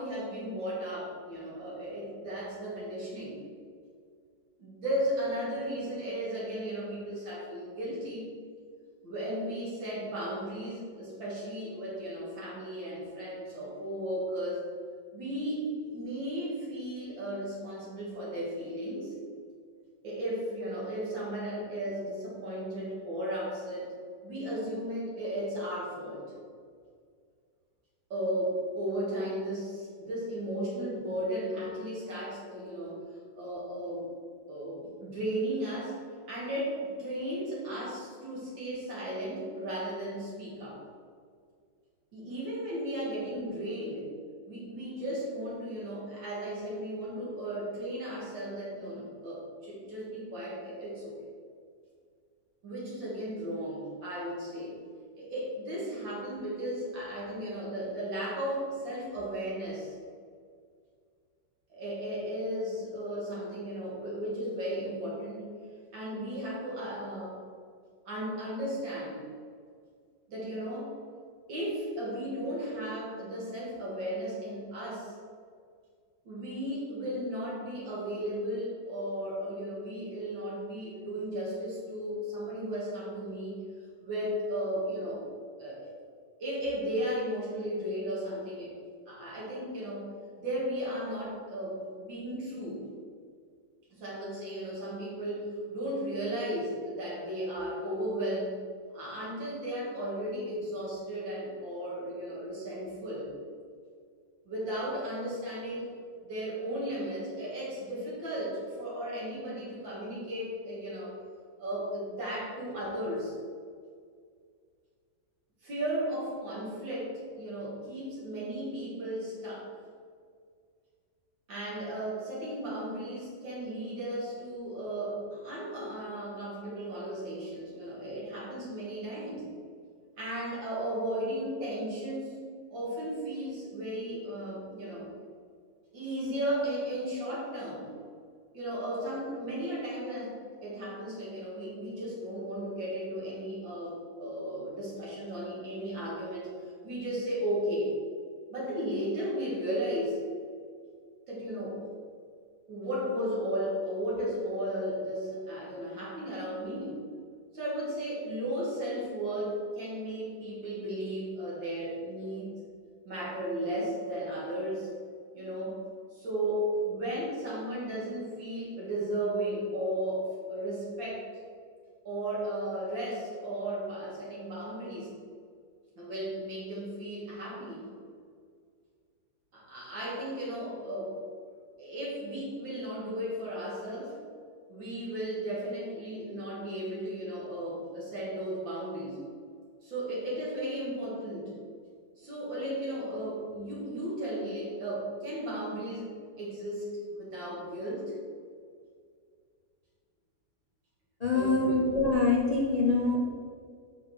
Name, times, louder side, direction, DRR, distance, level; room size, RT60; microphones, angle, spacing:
voice 1, 0.0-3.4 4.6-8.3 9.0-14.6 15.1-19.1 20.0-23.9 24.2-26.3 28.1-33.0 33.4-34.1 34.5-36.0 36.3-40.8 42.1-44.1 44.5-51.1 52.6-54.8 55.2-60.0 61.7-65.5 65.9-67.4 68.0-69.2 70.3-70.9 71.5-75.2 76.2-83.6 84.0-85.2 85.6-85.9 86.4-88.7 89.1-90.1 90.4-92.8 93.9-98.6 98.9-103.3 104.4-105.9 106.3-111.2 111.6-113.3 115.6-119.7 121.5-129.4 130.2-132.4 132.7-135.1 135.9-137.9 138.5-140.3 140.6-148.0 148.5-150.2 151.3-151.8 152.7-157.0 157.5-162.6 163.1-164.9 165.3-165.8 166.1-171.2 172.0-175.1 176.0-177.8 179.5-181.2 181.8-184.2 184.7-189.2 189.8-191.5 192.2-196.1 196.4-198.1 201.3-201.7, right 1 dB, 85° right, -6 dB, 3.2 m, -35 dB
voice 2, 201.2-203.2, left 3 dB, 40° left, -2 dB, 0.5 m, -25 dB
5.6 x 5.4 x 6.7 m, 2.1 s
omnidirectional pair, 2.0 m